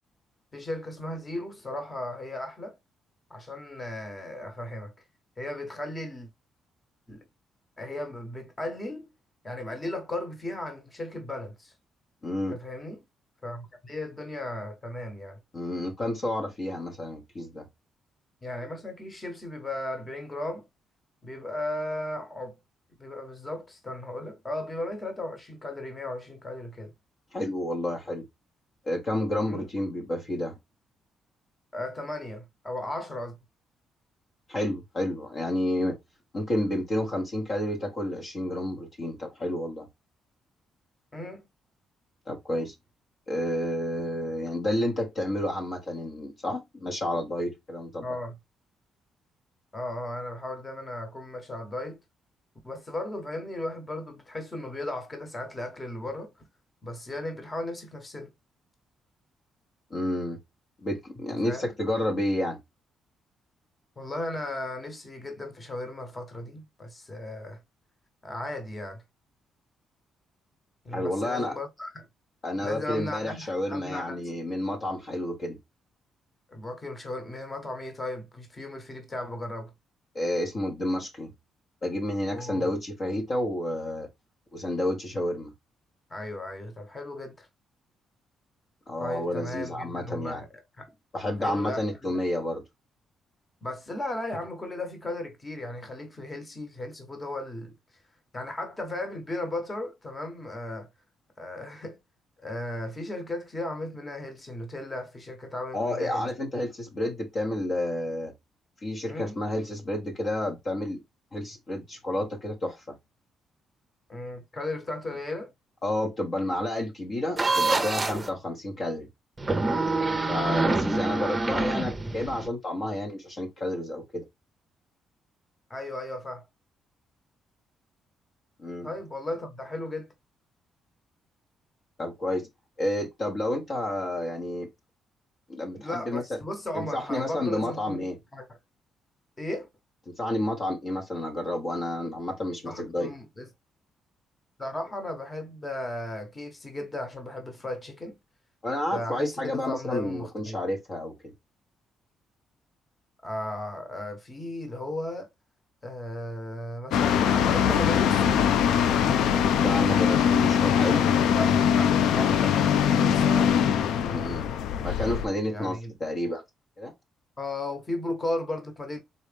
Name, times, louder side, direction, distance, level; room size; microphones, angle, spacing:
voice 1, 0.5-2.8 3.3-4.9 5.4-6.3 7.1-7.3 7.8-9.1 9.4-11.7 12.5-13.0 13.4-15.4 18.4-20.6 21.2-22.5 23.0-26.9 29.5-29.7 31.7-33.4 41.1-41.5 48.0-48.3 49.7-52.0 52.6-56.3 56.8-58.3 61.4-61.7 64.0-67.6 68.2-69.0 70.8-72.1 72.6-74.2 76.5-79.7 82.3-82.7 86.1-87.5 89.0-90.5 90.8-90.9 91.4-92.2 93.6-97.7 98.3-100.9 101.4-102.0 102.4-106.3 109.1-109.4 114.1-115.5 125.7-126.4 128.8-130.1 135.8-138.0 138.3-138.6 139.4-139.7 142.6-143.5 144.6-148.2 148.9-150.6 153.2-155.3 155.8-158.5 161.3-163.6 165.5-165.9 167.4-169.0, left 1 dB, 25° left, 1.2 m, -36 dB
voice 2, 12.2-12.5 15.5-17.7 27.3-28.2 28.8-30.6 34.5-36.0 36.3-39.9 42.3-42.7 43.3-48.0 59.9-60.4 60.8-62.6 70.9-71.5 72.4-75.6 80.1-81.3 81.8-84.1 84.5-85.5 88.9-90.4 91.1-92.6 105.7-108.3 108.8-111.0 111.3-113.0 115.8-119.1 120.3-124.2 128.6-128.9 132.0-132.5 132.8-134.7 135.5-136.2 136.7-138.1 140.2-143.1 148.6-151.3 159.6-161.0 164.0-164.5 164.8-166.4 166.8-166.9, left 1 dB, 45° left, 1.1 m, -30 dB
sound 1, 117.4-118.3 119.4-122.5, right 2 dB, 20° right, 0.7 m, -26 dB
sound 2, 156.9-165.3, left 8 dB, 85° left, 0.4 m, -22 dB
4.0 x 3.1 x 3.3 m
cardioid pair, 90°, 0 cm